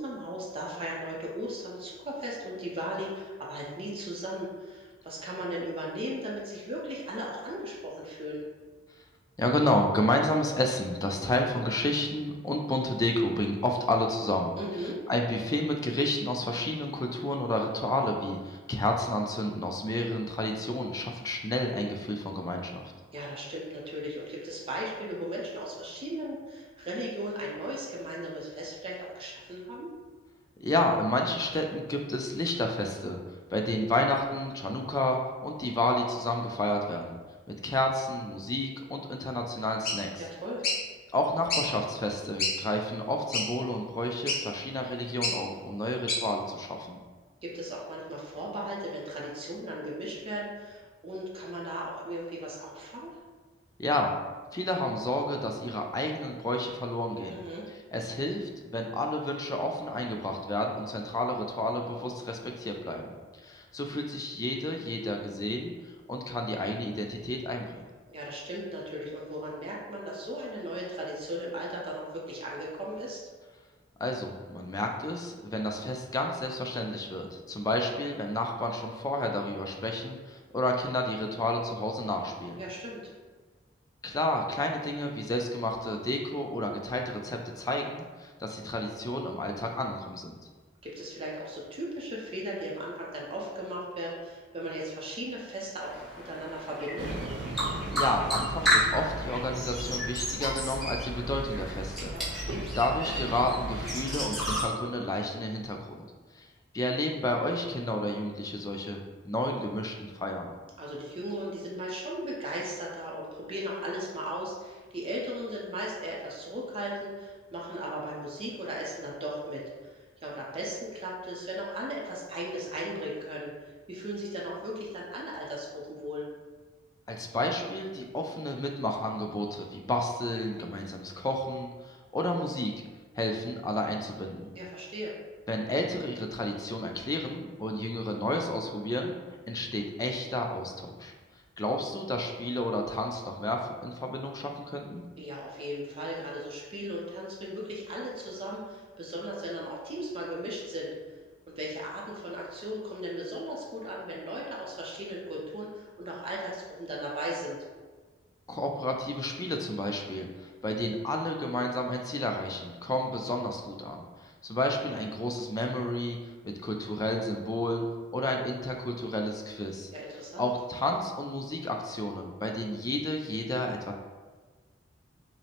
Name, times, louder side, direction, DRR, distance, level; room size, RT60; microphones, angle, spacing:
voice 1, 0.0-8.4 14.6-15.0 23.1-29.9 40.2-40.6 47.4-53.2 57.3-57.7 68.1-73.2 82.6-83.1 90.8-97.1 102.1-102.7 110.8-123.5 123.9-126.3 134.5-135.1 145.2-150.9 151.5-157.6 169.9-170.5, equal, 30° right, -3 dB, 0.6 m, -37 dB
voice 2, 9.4-14.5 14.8-22.8 30.6-33.2 33.5-37.2 37.5-40.2 41.1-47.0 53.8-54.1 54.5-57.4 57.9-63.1 63.4-67.9 74.0-82.6 84.0-90.4 97.9-102.1 102.7-106.0 106.4-106.5 106.7-110.5 127.1-132.7 133.1-134.5 135.5-139.2 139.5-141.1 141.6-145.0 158.5-166.2 166.4-167.9 168.1-169.9 170.4-173.9, left 1 dB, 20° left, 2 dB, 0.4 m, -31 dB
sound 1, 39.8-40.0 40.6-40.8 41.5-41.7 42.1-42.2 42.4-42.5 43.3-43.5 44.3-44.4 45.2-45.4 46.1-46.2, left 3 dB, 55° left, 0.7 m, -28 dB
sound 2, 95.8-104.6, left 1 dB, ahead, 0.9 m, -33 dB
sound 3, 97.0-104.6, right 2 dB, 85° right, 0.4 m, -38 dB
5.3 x 2.1 x 2.9 m, 1.4 s
head